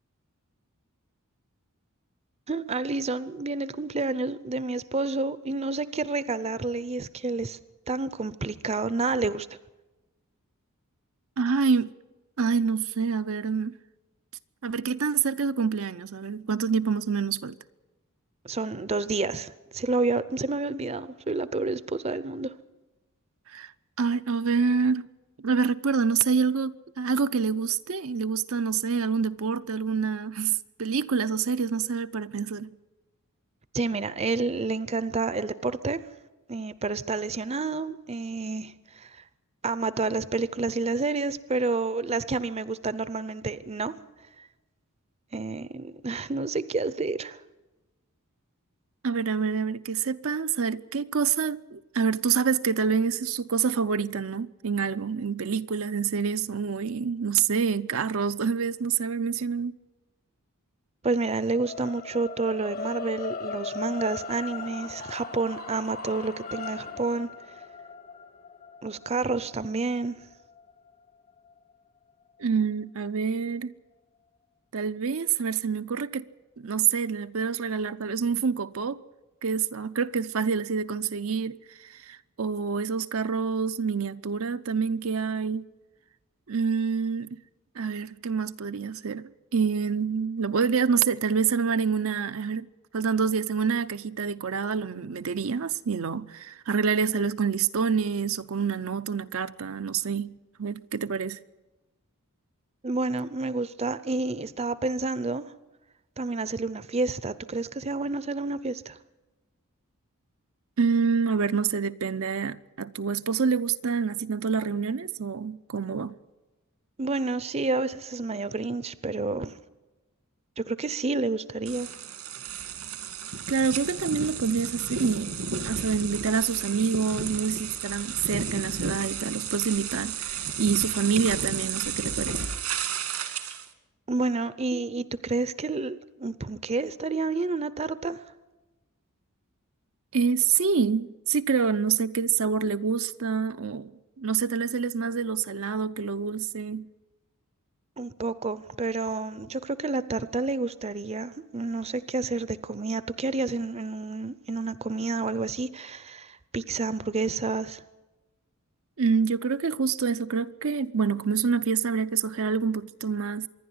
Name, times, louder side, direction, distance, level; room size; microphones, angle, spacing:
voice 1, 2.5-7.6 7.9-9.5 18.4-22.5 33.7-36.1 36.5-39.2 39.6-44.0 44.4-44.5 45.3-47.4 61.0-67.3 68.8-70.2 102.8-105.5 106.2-109.0 117.0-119.6 120.6-121.9 134.1-138.2 148.0-157.8, right 3 dB, 30° right, 0.6 m, -29 dB
voice 2, 11.4-11.9 12.4-13.7 14.6-17.6 23.5-23.7 24.0-25.0 25.4-32.7 49.0-59.7 72.4-73.7 74.7-76.3 76.6-79.0 79.4-85.7 86.5-87.4 87.8-92.7 92.9-101.4 110.8-116.1 123.5-125.4 125.6-132.4 140.1-146.9 159.0-163.5, right 6 dB, 70° right, 0.6 m, -27 dB
sound 1, 61.5-71.7, left 5 dB, 40° left, 1.1 m, -39 dB
sound 2, 121.7-133.7, right 7 dB, 85° right, 2.2 m, -33 dB
26.0 x 11.0 x 9.6 m
head